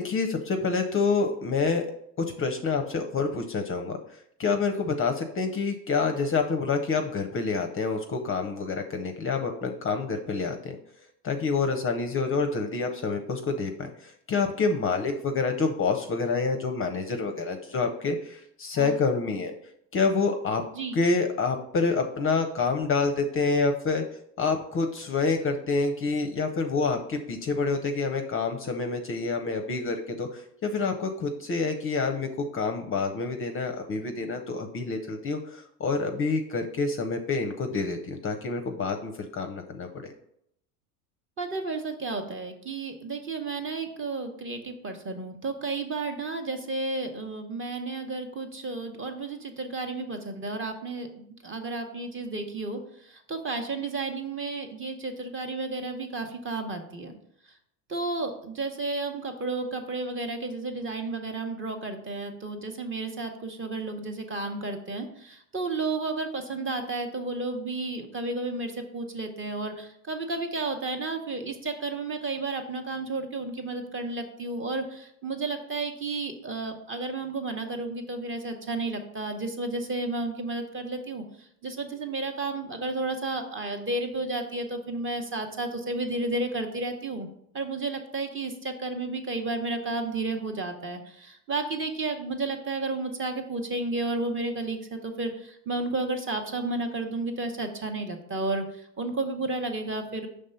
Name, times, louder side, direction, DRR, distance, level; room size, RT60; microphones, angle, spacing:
voice 1, 0.0-1.8 2.2-4.0 4.4-10.8 11.2-19.5 19.9-20.6 20.9-24.0 24.4-40.1, left 4 dB, 30° left, 6 dB, 0.6 m, -27 dB
voice 2, 41.4-57.1 57.9-87.3 87.5-100.3, right 3 dB, 25° right, 5 dB, 0.9 m, -32 dB
5.3 x 3.4 x 5.5 m, 0.73 s
supercardioid pair, 95°, 47 cm